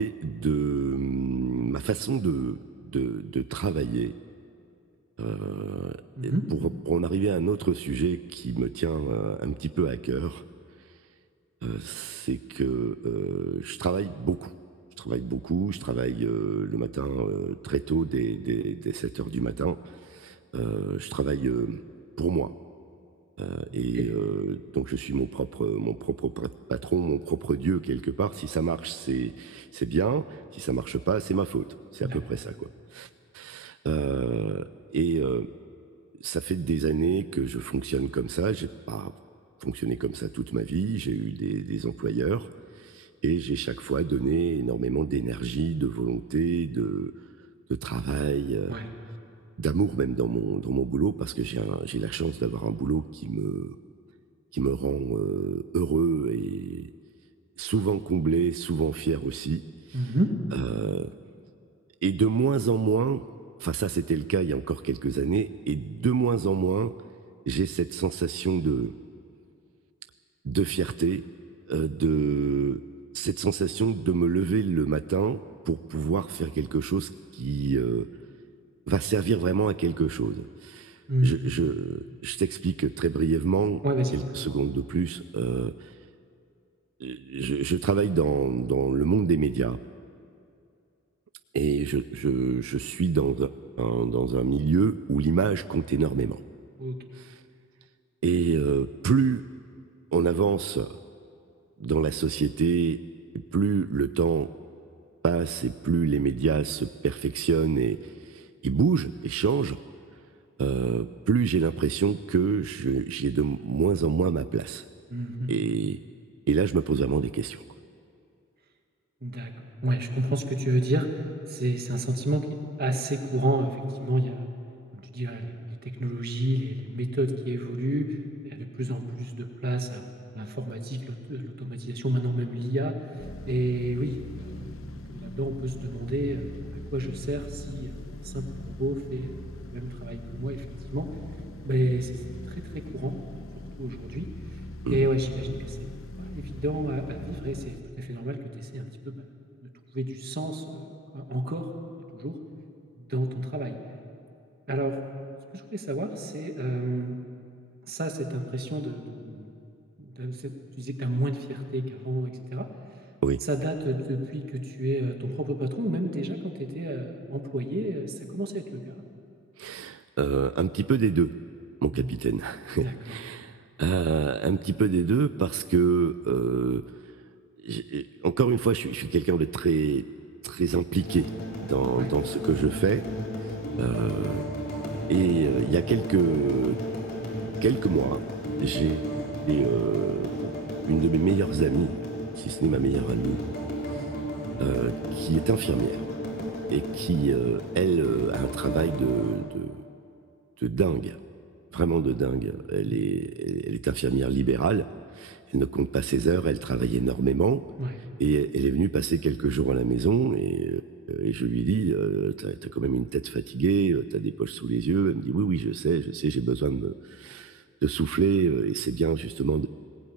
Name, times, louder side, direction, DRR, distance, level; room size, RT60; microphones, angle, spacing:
voice 1, 0.0-2.6 2.9-4.1 5.2-6.0 6.2-10.4 11.6-14.5 15.0-19.8 20.1-21.8 22.2-22.5 23.4-31.7 31.9-33.1 33.3-34.7 34.9-35.5 36.2-39.1 39.6-42.5 42.8-47.1 47.7-48.8 49.6-53.8 54.5-56.9 57.6-59.6 59.9-60.0 60.5-61.1 62.0-63.2 63.6-66.9 67.5-68.9 70.4-71.2 71.7-72.8 73.1-78.1 78.9-81.0 81.2-83.8 84.1-85.9 87.0-89.8 91.5-93.5 93.8-96.4 97.2-97.3 98.2-99.4 100.1-100.9 101.8-103.0 103.5-104.5 105.2-109.8 110.6-114.9 115.5-116.0 116.5-117.6 144.8-145.1 163.2-163.4 169.6-171.3 171.8-176.8 177.6-180.0 180.4-181.3 181.7-183.0 183.4-183.5 183.8-184.4 185.1-186.8 187.6-188.2 188.6-189.1 189.5-190.5 190.9-191.9 192.4-193.4 193.9-194.1 194.6-196.0 196.7-199.8 200.6-201.2 201.7-204.9 205.1-207.6 208.2-210.8 211.1-219.7, right 6 dB, 85° right, 12 dB, 0.4 m, -26 dB
voice 2, 59.9-60.3 81.1-81.4 83.8-84.1 96.8-97.0 115.1-115.5 119.2-121.2 121.5-122.5 122.8-124.5 124.9-128.2 128.4-130.0 130.3-133.0 133.5-136.5 136.9-139.3 139.6-140.6 140.9-141.1 141.6-142.2 142.6-143.2 143.8-144.3 144.9-145.9 146.2-151.7 152.1-152.4 153.0-153.8 154.7-155.0 155.5-157.2 157.9-159.5 160.0-160.5 160.8-162.7 163.5-169.0 171.9-172.1 172.7-173.1 181.9-182.1 202.9-203.1 207.8-208.0, right 1 dB, 50° right, 4 dB, 2.0 m, -30 dB
sound 1, 133.2-147.8, left 1 dB, 75° left, 1.0 m, -41 dB
sound 2, 181.0-199.4, equal, 50° left, 3.9 m, -33 dB
20.0 x 18.0 x 9.0 m, 2.5 s
head